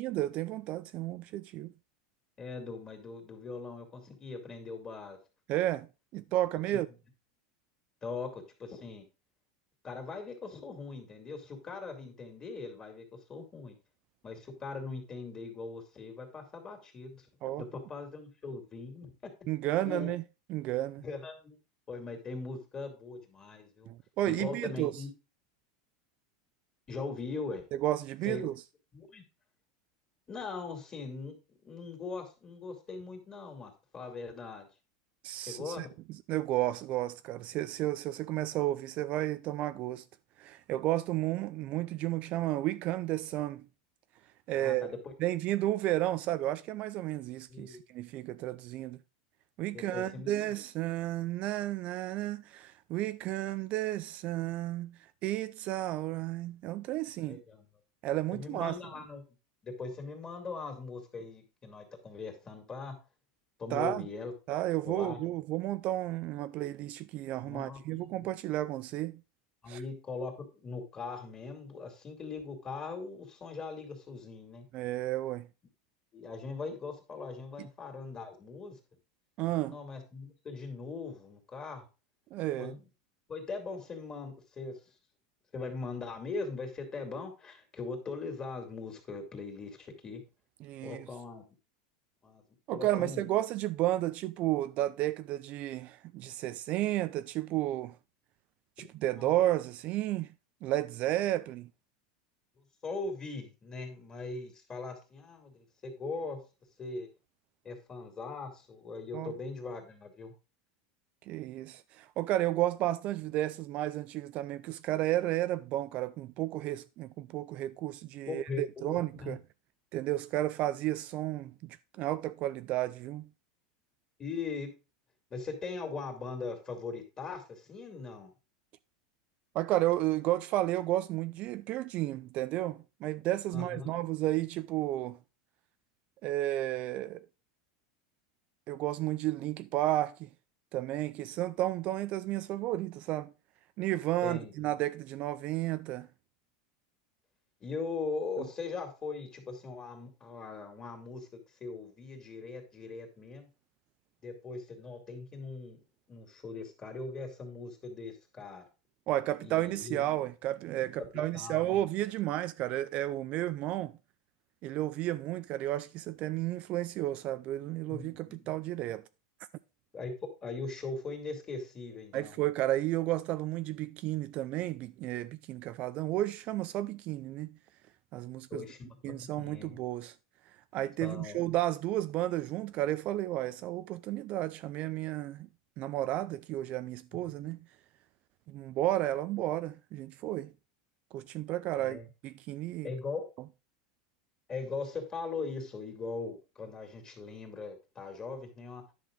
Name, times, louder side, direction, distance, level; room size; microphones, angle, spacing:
voice 1, 0.0-1.7 5.5-6.9 17.4-17.6 19.5-20.2 20.5-21.1 23.9-24.9 27.8-28.6 35.2-35.9 36.3-40.0 40.4-43.7 44.5-44.9 45.2-49.0 49.6-57.4 58.0-58.8 63.7-64.1 64.5-69.2 69.7-69.8 74.7-75.5 77.6-77.7 79.4-79.8 82.3-82.8 90.6-91.1 92.7-98.0 98.8-100.3 100.6-101.7 109.1-109.3 111.3-119.4 119.9-123.3 129.5-135.2 136.2-137.3 138.7-140.3 140.7-143.3 143.8-146.1 159.1-163.9 164.6-169.0 172.1-177.6 178.1-178.7 179.0-180.1 180.7-185.5 185.8-187.6 188.5-190.5 191.1-192.9, right 15 dB, 40° right, 0.4 m, -32 dB
voice 2, 2.4-5.2 6.3-6.4 6.7-6.8 8.0-9.1 9.8-13.0 13.3-13.8 14.2-17.3 17.6-19.1 19.8-20.1 21.0-21.6 21.9-23.9 24.3-25.1 26.9-27.6 28.2-28.4 28.9-29.2 30.3-31.4 31.6-34.7 35.4-35.9 44.5-45.5 47.5-47.8 49.7-50.6 57.2-57.6 58.3-59.2 59.6-62.9 63.6-64.3 64.8-65.2 67.4-68.3 69.6-74.7 76.1-78.8 79.7-81.9 82.6-82.8 83.3-84.8 85.5-90.2 90.8-91.4 92.2-92.4 92.7-93.3 99.2-99.3 102.8-106.4 106.8-107.1 107.6-110.3 118.3-119.3 124.2-124.7 125.3-128.3 133.5-133.9 144.2-144.7 147.6-151.3 151.6-153.5 154.2-155.8 156.1-158.6 159.4-160.0 161.0-161.1 161.3-161.8 167.9-168.5 169.9-170.1 170.4-172.4 178.5-179.8 181.0-181.4 187.3-187.5 191.8-192.1 192.8-193.3 194.5-198.8, left 4 dB, 20° left, 2.7 m, -40 dB
10.5 x 6.1 x 3.9 m
supercardioid pair, 140°, 3 cm